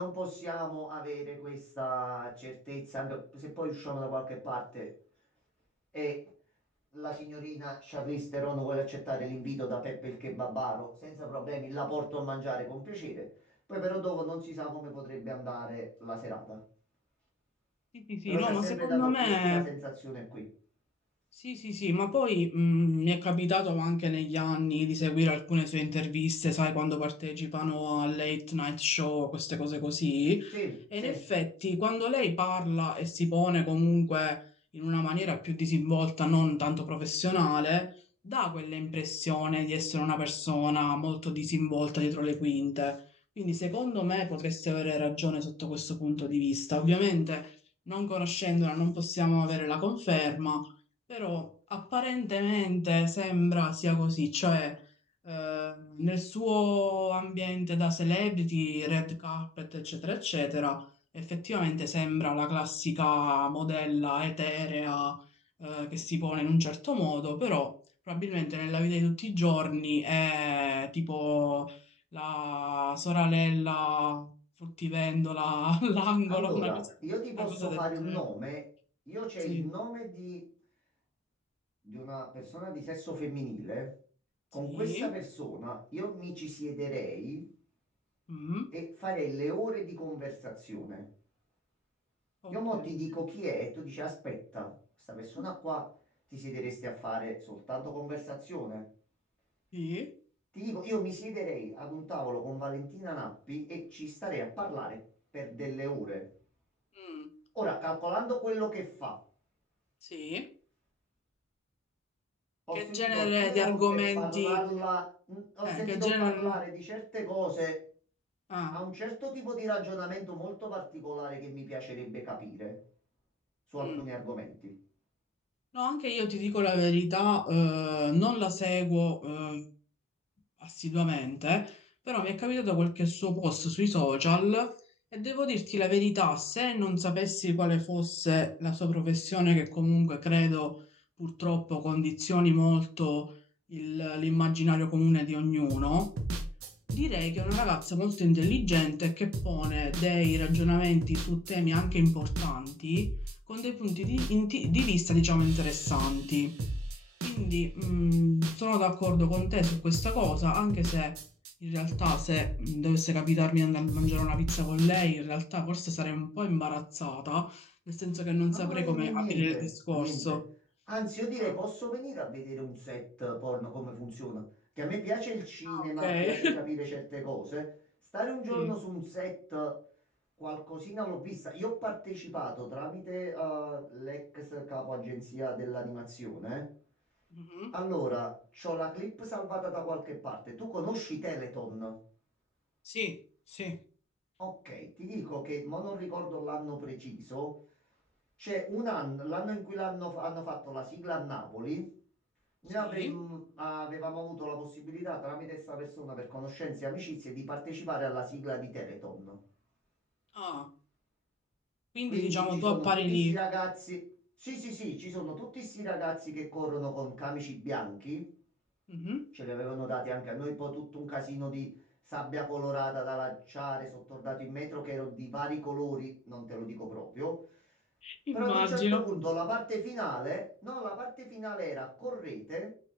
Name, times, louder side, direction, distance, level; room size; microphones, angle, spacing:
voice 1, 0.0-4.9 5.9-6.2 6.9-13.3 13.7-16.6 18.3-20.5 30.5-30.7 31.0-31.2 76.3-78.6 79.1-80.4 81.8-83.9 84.5-87.5 88.7-91.0 92.5-94.7 95.1-95.9 96.3-98.8 100.5-105.0 105.3-106.3 107.5-109.2 112.7-117.8 118.7-122.8 123.7-124.7 168.5-170.4 170.9-174.4 174.8-177.7 178.1-179.7 180.4-186.7 187.7-192.0 194.4-197.5 198.4-201.8 202.6-209.4 212.1-214.0 214.4-218.2 219.3-221.7 222.1-227.4 228.3-232.7, right 1 dB, 5° left, 1.2 m, -37 dB
voice 2, 17.9-19.6 21.4-30.5 30.9-34.4 34.7-37.9 38.2-43.0 43.4-47.5 47.9-50.7 51.1-54.8 55.2-60.9 61.1-65.2 65.6-67.7 68.1-71.8 72.1-74.3 74.6-76.7 77.4-78.2 79.5-79.7 84.7-85.1 88.3-88.7 92.4-93.0 95.4-95.5 99.7-100.1 107.0-107.3 110.1-110.5 112.7-114.6 115.7-116.6 118.5-118.8 123.8-124.0 125.7-129.6 130.6-131.8 132.1-134.7 135.1-140.7 141.2-143.3 143.7-146.1 146.9-153.1 153.5-156.5 157.2-161.1 161.6-169.6 169.9-170.4 171.4-171.5 175.7-176.5 178.5-178.7 187.4-187.7 192.9-193.2 193.5-193.8 202.9-203.1 210.4-210.7 211.9-213.3 218.9-219.3 228.0-229.0, left 3 dB, 30° left, 0.3 m, -29 dB
sound 1, 145.7-153.6 153.9-154.4 154.6-158.8 159.0-161.5 161.8-163.6 163.9-165.1, right 1 dB, 90° right, 0.5 m, -34 dB
3.0 x 2.7 x 2.9 m
head